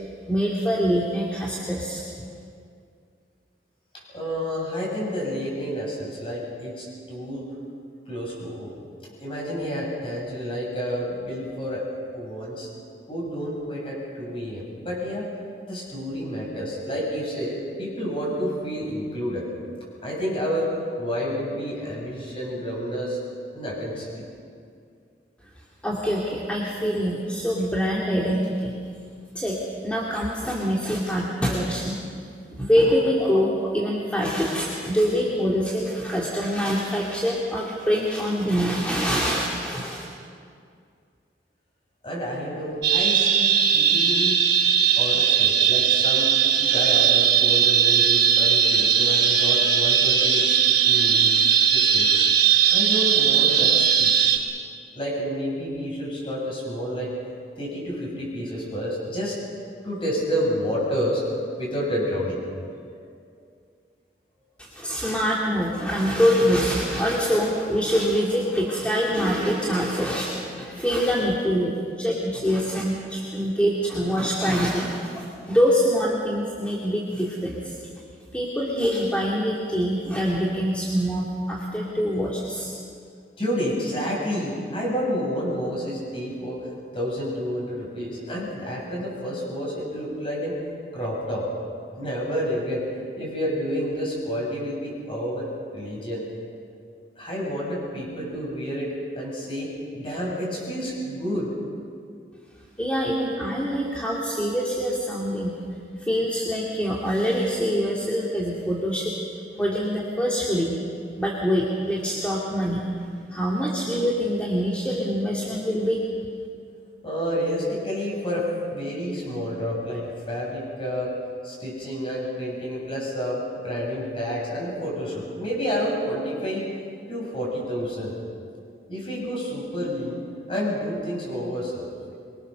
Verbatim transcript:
made for late night hustles? Uh, I think the late night hustles like it's too close to home. Imagine a tangible like a bill for ones who don't quit at two a m. But yeah, the story matters. Like you said, people want to feel included. I think our why would be ambition, groundness, and authenticity. Okay, okay, I feel you. So, brand identity. Check. Now comes the messy part production. Where do we go even fabrics? Do we wholesale, custom manufacture, or print on demand? And I know I see creatively order flows. Like some guy ordered two hundred millimeters furniture and got one hundred twenty-eight stitching mi- mistakes. I don't want that stress. Like maybe we should start a small like thirty to fifty pieces first just to test the waters without the drowning. Smart move, control risk. Also, we should visit textile markets ourselves. Feel the material, check G S M, shrinkage, wash quality. Those small things make big difference. People hate buying a tea that becomes small after two washes. Dude, exactly. I bought one oversized tee for one thousand two hundred rupees, and after the first wash, it looked like a crop top. Never regret. If we are doing this, quality will be our religion. I wanted people to wear it and say, damn, it feels good. Yeah, even I like how serious you're sounding. Feels like you already see yourself as a photo shoot holding the first hoodie. But wait, let's talk money. How much do you think the initial investment will be? Uh, realistically, for a very small drop like fabric uh, stitching and printing, plus uh, branding tags and the photo shoot, maybe around twenty-five to forty thousand. If we go super lean and do things ourselves.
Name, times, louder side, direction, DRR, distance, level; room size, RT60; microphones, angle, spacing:
voice 1, 0.3-2.0 25.8-28.7 29.3-29.6 29.8-32.0 32.6-40.0 64.6-70.3 70.6-77.7 78.3-82.7 102.8-105.5 106.0-109.1 109.6-110.7 111.2-112.8 113.3-116.0, equal, 5° left, -4 dB, 2.4 m, -24 dB
voice 2, 4.1-7.5 8.1-8.7 9.2-11.9 12.1-12.7 13.1-15.3 15.6-19.4 20.0-23.2 23.5-24.2 42.0-44.4 45.0-46.3 46.6-51.4 51.7-52.3 52.7-54.4 54.9-57.1 57.6-59.4 59.8-61.2 61.6-62.4 62.9-63.1 83.4-86.7 86.9-90.6 90.9-91.5 92.0-92.8 93.1-96.2 97.2-101.5 117.0-121.1 121.4-126.6 127.1-128.1 128.9-130.2 130.5-131.9, equal, 30° left, -3 dB, 8.0 m, -29 dB
sound 1, 42.8-54.4, right 7 dB, 85° right, 3.0 m, -19 dB
25.5 x 23.5 x 6.7 m, 2.3 s
head